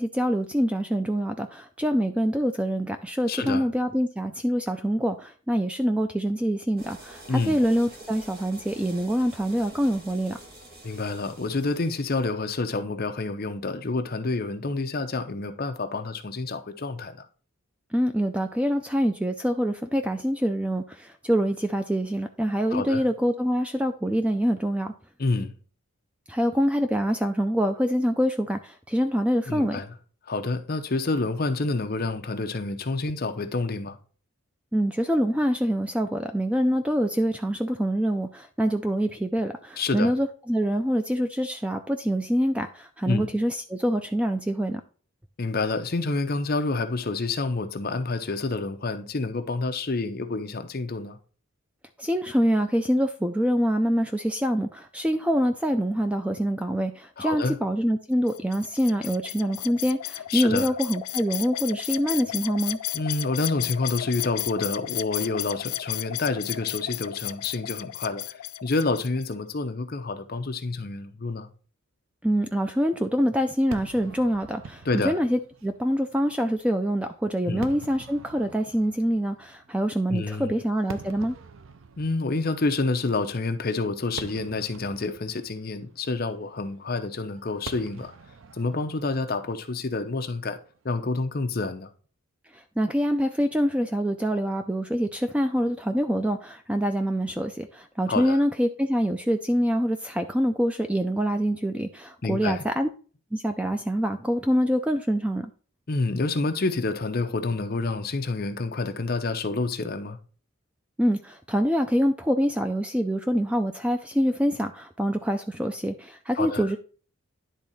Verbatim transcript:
交流进展是很重要的，这样每个人都有责任感，设阶是的，段目标，并且啊庆祝小成果，那也是能够提升积极性的。还可以嗯，轮流主导小环节，也能够让团队啊更有活力了。明白了。我觉得定期交流和设小目标很有用的。如果团队有人动力下降，有没有办法帮他重新找回状态呢？嗯，有的可以让参与决策或者分配感兴趣的任务，就容易激发积极性了。那还有一好的，对一的沟通啊，适当鼓励呢也很重要。嗯，还有公开的表扬小成果，会增强归属感，提升团队的氛围。明白了。好的，那角色轮换真的能够让团队成员重新找回动力吗？嗯，角色轮换是很有效果的，每个人呢都有机会尝试不同的任务，那就不容易疲惫了。是的，轮流做负责人或者技术支持啊，不仅有新鲜感，还能够嗯，提升协作和成长的机会呢。明白了。新成员刚加入还不熟悉项目，怎么安排角色的轮换，既能够帮他适应，又不影响进度呢？新的成员啊，可以先做辅助任务啊，慢慢熟悉项目，适应后呢，再轮换到核心的岗位，这样既好的，保证了进度，也让新人啊有了成长的空间。你是的，有遇到过很快融入或者适应慢的情况吗？嗯，我两种情况都是遇到过的。我有老成成员带着这个熟悉流程，适应就很快了。你觉得老成员怎么做能够更好的帮助新成员融入呢？嗯，老成员主动的带新人啊是很重要的。对的，你觉得哪些具体的帮助方式啊是最有用的？或者有没有印嗯象深刻的带新人经历呢？还有什么你特别嗯想要了解的吗？嗯，我印象最深的是老成员陪着我做实验，耐心讲解、分析经验，这让我很快的就能够适应了。怎么帮助大家打破初期的陌生感，让沟通更自然呢？那可以安排非正式的小组交流啊，比如说一起吃饭或者做团队活动，让大家慢慢熟悉。老好的，成员呢可以分享有趣的经历啊，或者踩坑的故事，也能够拉近距离。鼓励啊，明白。在安一下表达想法，沟通呢就更顺畅了。嗯，有什么具体的团队活动能够让新成员更快的跟大家熟络起来吗？嗯，团队啊可以用破冰小游戏，比如说你画我猜、兴趣分享，帮助快速熟悉。还可好的，以组织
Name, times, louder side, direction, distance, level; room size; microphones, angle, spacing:
voice 1, 0.0-10.4 17.9-24.9 26.3-29.8 34.7-44.8 52.0-62.8 72.2-81.3 92.5-102.9 103.3-105.5 111.0-116.8, equal, 5° right, 0.3 m, -25 dB
voice 2, 3.3-3.7 7.3-7.5 10.8-17.2 22.7-23.0 25.2-25.5 29.5-29.9 30.2-34.0 39.8-40.1 43.1-43.3 45.4-51.2 57.2-57.6 60.3-60.7 62.9-71.5 74.9-75.2 77.5-77.7 80.1-80.5 82.0-88.1 88.5-90.6 90.8-91.9 98.1-98.4 102.2-102.6 105.9-110.2 116.4-116.7, left 3 dB, 40° left, 0.6 m, -28 dB
sound 1, 6.8-12.3, right 2 dB, 40° right, 1.5 m, -47 dB
sound 2, 58.3-69.3, left 15 dB, 90° left, 0.4 m, -33 dB
Fireworks, 73.7-91.0, right 4 dB, 60° right, 0.5 m, -46 dB
10.5 x 3.6 x 4.1 m
head